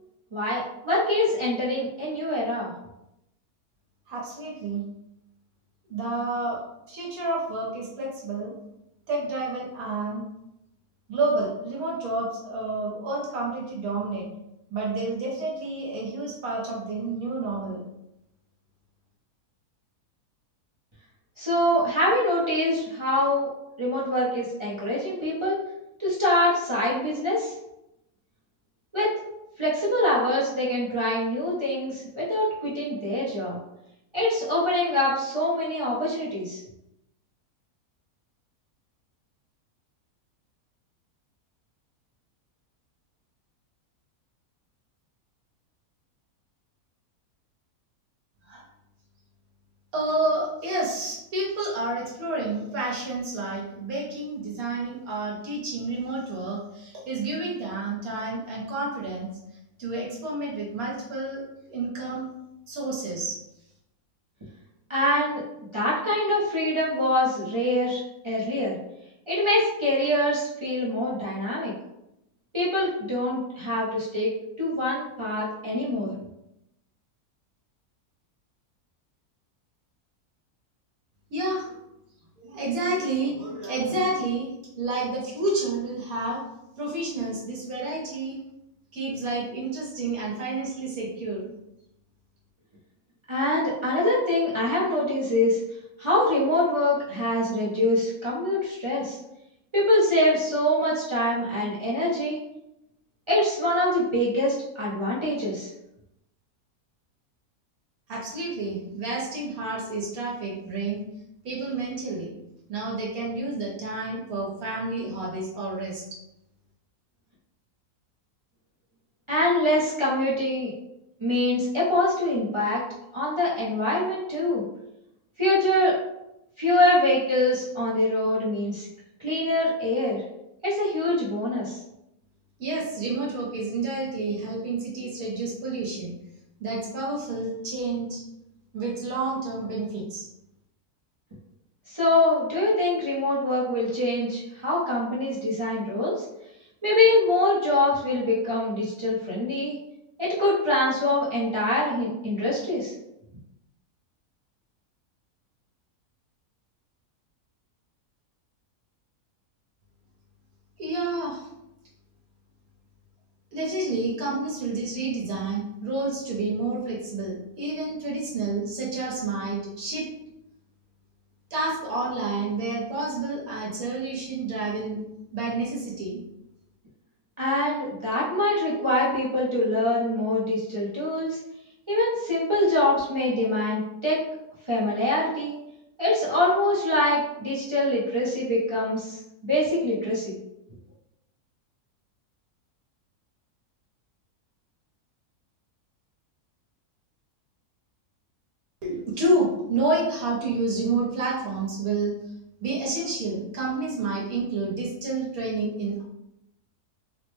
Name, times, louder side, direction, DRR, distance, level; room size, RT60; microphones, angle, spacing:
voice 1, 0.3-2.7 21.4-23.5 23.8-25.6 26.0-27.5 28.9-29.1 29.6-33.6 34.1-36.6 64.9-65.4 65.7-68.8 69.3-71.7 72.5-74.3 74.6-76.1 93.3-95.6 96.0-99.2 99.7-102.4 103.3-105.7 119.3-120.7 121.2-122.8 123.1-124.6 125.4-126.0 126.6-128.9 129.2-130.2 130.6-131.8 141.9-146.2 146.8-149.7 150.2-152.9 177.4-181.4 181.9-184.2 184.7-185.5 186.0-190.4, left 1 dB, 40° right, -8 dB, 0.4 m, -24 dB
voice 2, 4.1-4.8 5.9-6.6 6.9-8.5 9.1-10.2 11.1-14.3 14.7-17.8 48.5-48.6 49.9-59.3 59.8-61.4 61.7-62.2 62.7-63.4 81.3-81.8 82.4-84.5 84.8-86.4 86.8-88.4 88.9-91.5 108.1-111.0 111.4-112.3 112.7-116.0 132.6-136.1 136.6-138.2 138.7-140.3 160.8-161.4 163.5-170.1 171.5-175.0 175.3-176.2 198.8-202.1 202.6-206.0, right 2 dB, 70° right, -4 dB, 1.2 m, -29 dB
3.5 x 2.1 x 3.0 m, 0.85 s
omnidirectional pair, 1.6 m